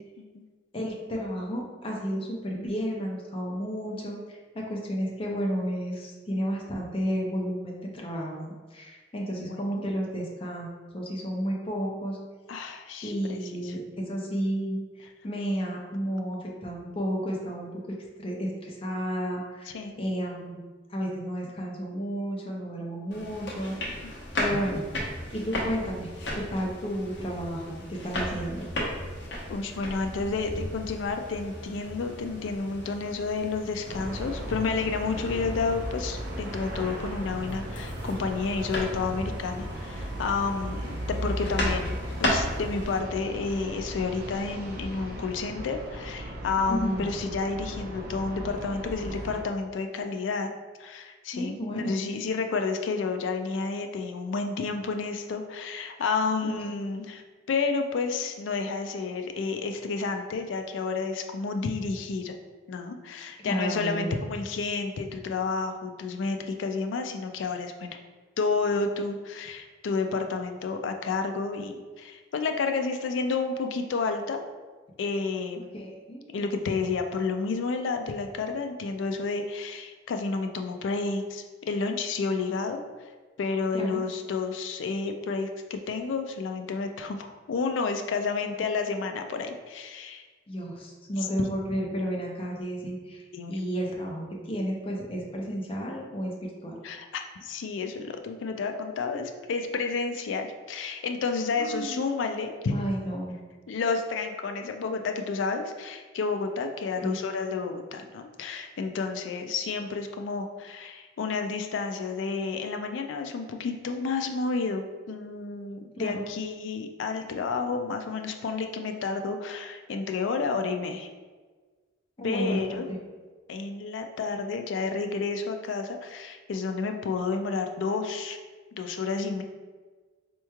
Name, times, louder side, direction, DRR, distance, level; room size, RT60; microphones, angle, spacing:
voice 1, 0.7-12.2 13.0-14.8 15.2-24.0 24.4-24.8 25.3-28.7 46.7-47.1 51.3-52.0 56.4-56.8 63.4-64.1 75.7-76.2 83.7-84.0 90.5-93.2 93.5-96.8 101.6-102.1 102.7-103.4 107.0-107.2 115.9-116.1 122.2-122.8, equal, 30° left, -2 dB, 0.6 m, -32 dB
voice 2, 9.5-9.8 12.5-13.7 19.7-19.9 29.5-50.5 50.8-62.3 62.7-67.9 68.4-74.4 75.0-75.7 76.3-83.1 83.4-90.2 91.2-91.3 93.3-93.6 96.8-102.8 103.7-121.1 122.2-122.9 123.5-128.4 128.8-129.4, left 4 dB, 90° left, 5 dB, 0.4 m, -30 dB
sound 1, 23.1-43.0, equal, 70° left, 0.8 m, -36 dB
sound 2, 33.9-49.4, equal, 55° right, 0.6 m, -36 dB
4.3 x 3.0 x 2.3 m, 1.4 s
head